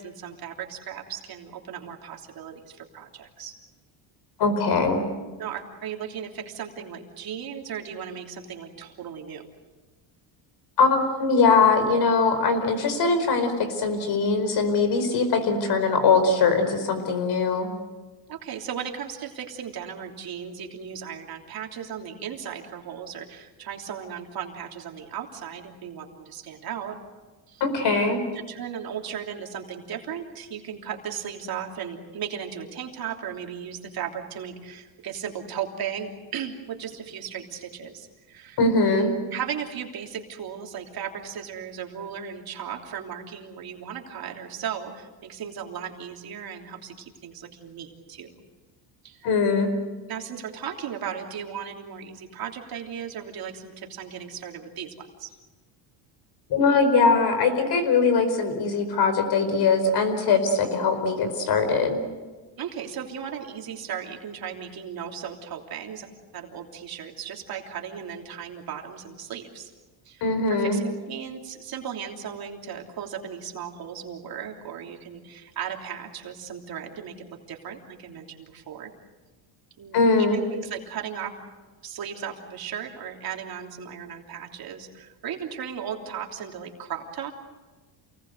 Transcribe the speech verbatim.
and some fabric scraps can open up more possibilities for projects. Okay. Now, are, are you looking to fix something like jeans, or do you want to make something like totally new? Um, yeah, you know, I'm interested in trying to fix some jeans and maybe see if I can turn an old shirt into something new. Okay, so when it comes to fixing denim or jeans, you can use iron-on patches on the inside for holes, or try sewing on fun patches on the outside if you want them to stand out. Okay. To turn an old shirt into something different, you can cut the sleeves off and make it into a tank top, or maybe use the fabric to make like a simple tote bag with just a few straight stitches. Mm-hmm. Having a few basic tools like fabric scissors, a ruler, and chalk for marking where you want to cut or sew makes things a lot easier and helps you keep things looking neat too. Hmm. Now, since we're talking about it, do you want any more easy project ideas, or would you like some tips on getting started with these ones? Well, yeah, I think I'd really like some easy project ideas and tips that can help me get started. Okay, so if you want an easy start, you can try making no-sew tote bags out of old t-shirts just by cutting and then tying the bottoms and the sleeves. For Mm-hmm. fixing jeans, simple hand sewing to close up any small holes will work, or you can add a patch with some thread to make it look different, like I mentioned before. Mm, Even Mm. things like cutting off sleeves off of a shirt, or adding on some iron-on patches, or even turning old tops into like crop tops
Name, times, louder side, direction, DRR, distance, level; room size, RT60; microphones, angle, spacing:
voice 1, 0.0-3.5 5.4-9.5 18.3-27.0 27.5-27.6 27.9-38.6 39.0-48.3 49.0-49.3 50.1-55.3 62.6-69.7 70.0-78.9 79.8-81.3 81.8-87.3, right 8 dB, 50° right, 2 dB, 3.2 m, -36 dB
voice 2, 4.4-5.0 10.8-17.7 27.6-28.2 38.6-39.1 49.2-49.7 56.5-62.0 70.2-70.8 79.9-80.4, left 4 dB, 55° left, 9 dB, 4.9 m, -21 dB
28.0 x 19.5 x 8.0 m, 1.3 s
cardioid pair, 120°, 47 cm